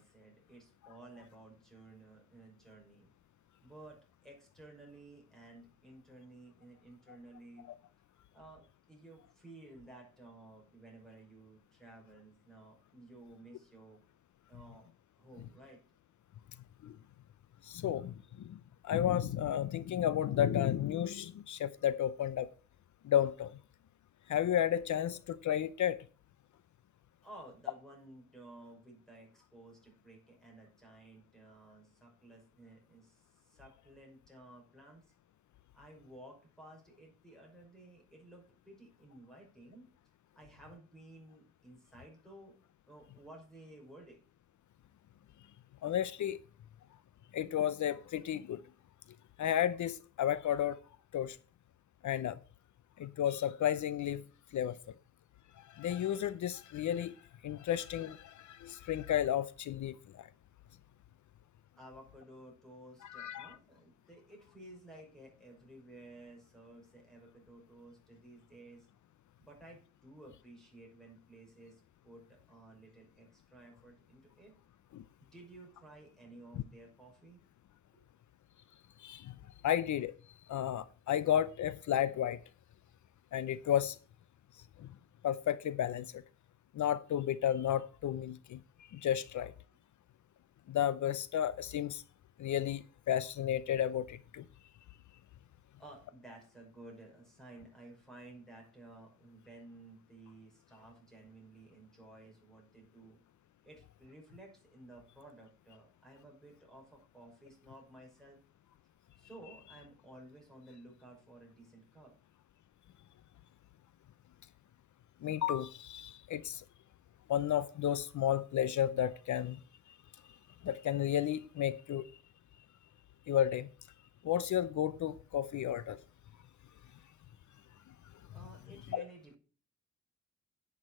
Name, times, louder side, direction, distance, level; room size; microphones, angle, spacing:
voice 1, 0.0-3.1 3.6-7.7 8.3-14.0 14.5-14.9 15.2-15.8 27.2-35.1 35.7-39.9 40.3-42.6 42.9-44.2 47.2-47.3 61.7-68.9 69.4-74.6 75.2-77.4 77.9-78.0 89.7-89.8 95.8-103.2 103.6-108.4 109.2-112.1 128.3-129.4, right 2 dB, ahead, 5.9 m, -55 dB
voice 2, 17.6-22.5 23.0-23.5 24.3-26.1 45.8-46.4 47.3-48.6 49.4-50.8 51.1-51.4 52.0-52.4 53.0-54.2 54.5-54.8 55.6-60.3 63.1-63.6 74.9-75.0 79.0-79.3 79.6-80.1 80.5-82.4 83.3-84.0 84.8-84.9 85.2-86.2 86.7-88.6 88.9-89.5 90.7-92.0 92.4-94.4 115.2-116.6 117.3-119.6 120.6-122.1 123.3-123.7 124.2-126.0 128.9-129.0, left 10 dB, 75° left, 0.6 m, -32 dB
10.5 x 8.4 x 4.2 m
wide cardioid pair, 145°, 30 cm